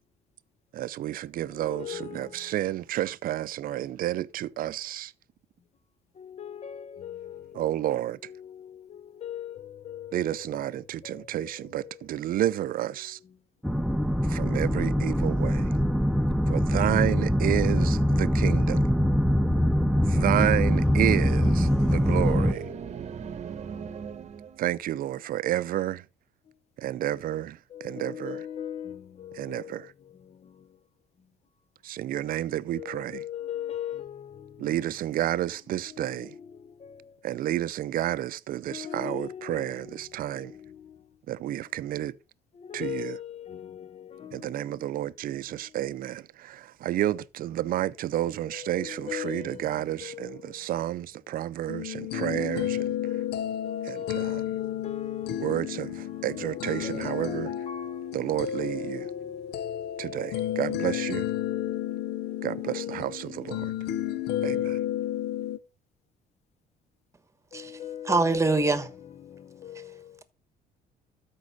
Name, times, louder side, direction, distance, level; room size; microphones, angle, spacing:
voice 1, 0.7-5.1 7.5-8.3 10.1-13.2 14.2-15.7 16.5-18.9 20.1-22.7 24.6-26.1 26.8-28.5 29.3-29.9 31.8-33.3 34.6-36.4 37.2-40.5 41.3-42.1 42.7-43.2 44.3-53.2 53.8-54.6 55.4-57.5 58.1-59.1 60.0-61.3 62.4-63.7 64.4-64.8, right 13 dB, 60° right, 0.5 m, -30 dB
voice 2, 1.7-2.3 6.2-7.6 8.4-10.2 11.0-11.5 22.1-22.9 27.7-29.9 30.4-30.5 32.7-34.7 36.6-37.1 38.7-39.7 40.3-41.0 42.6-44.5 48.2-49.7 50.0-50.6 53.0-55.5 56.7-58.0 58.6-59.7 62.3-63.2 64.0-64.4 67.5-68.9 69.2-70.2, left 10 dB, 40° left, 0.7 m, -40 dB
sound 1, 13.6-22.5, equal, ahead, 0.4 m, -23 dB
sound 2, 20.3-24.7, right 8 dB, 40° right, 0.9 m, -40 dB
sound 3, 51.7-65.6, left 12 dB, 80° left, 0.7 m, -32 dB
voice 3, 68.0-68.9, right 3 dB, 15° right, 1.2 m, -23 dB
13.0 x 5.4 x 4.0 m
cardioid pair, 110°, 17 cm